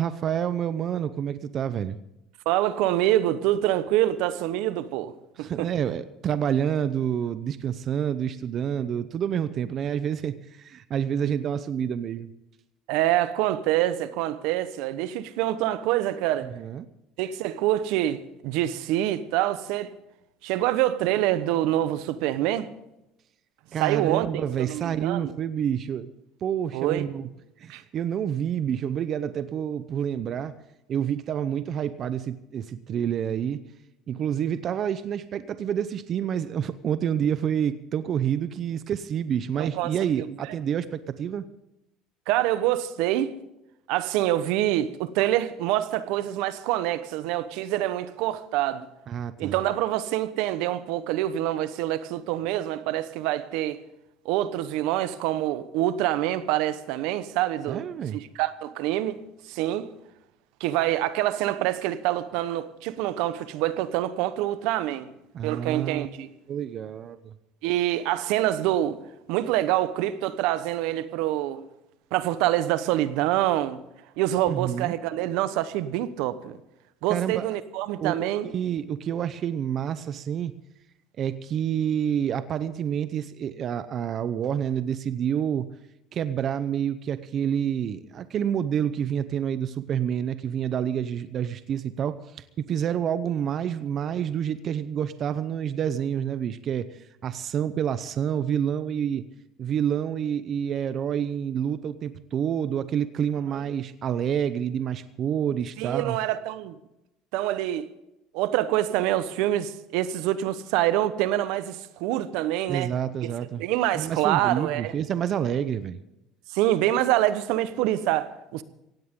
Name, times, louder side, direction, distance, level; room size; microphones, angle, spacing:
voice 1, 0.0-2.0 5.4-12.3 16.4-16.9 23.7-26.1 26.4-27.3 27.6-30.5 30.9-33.6 34.1-41.4 49.1-49.6 57.7-58.2 65.3-66.1 66.5-67.3 74.5-74.9 77.1-77.5 78.0-80.5 81.2-85.7 86.1-99.2 99.6-106.2 112.7-113.6 113.9-116.0, right 9 dB, 45° right, 0.7 m, -28 dB
voice 2, 2.4-5.1 5.4-5.7 12.9-16.5 17.2-19.9 20.4-22.7 23.8-25.3 26.7-27.1 27.7-27.8 39.5-39.9 40.2-40.3 42.3-43.4 43.9-48.9 49.4-53.8 54.2-57.8 58.1-59.2 59.5-59.9 60.6-65.1 65.4-66.3 67.6-69.0 69.3-71.6 72.1-73.8 74.2-76.6 77.0-78.5 105.8-106.8 107.3-107.9 108.3-112.9 113.6-114.9 116.5-118.6, right 13 dB, 75° right, 1.0 m, -26 dB
17.0 x 16.5 x 3.8 m
cardioid pair, 125°, 0 cm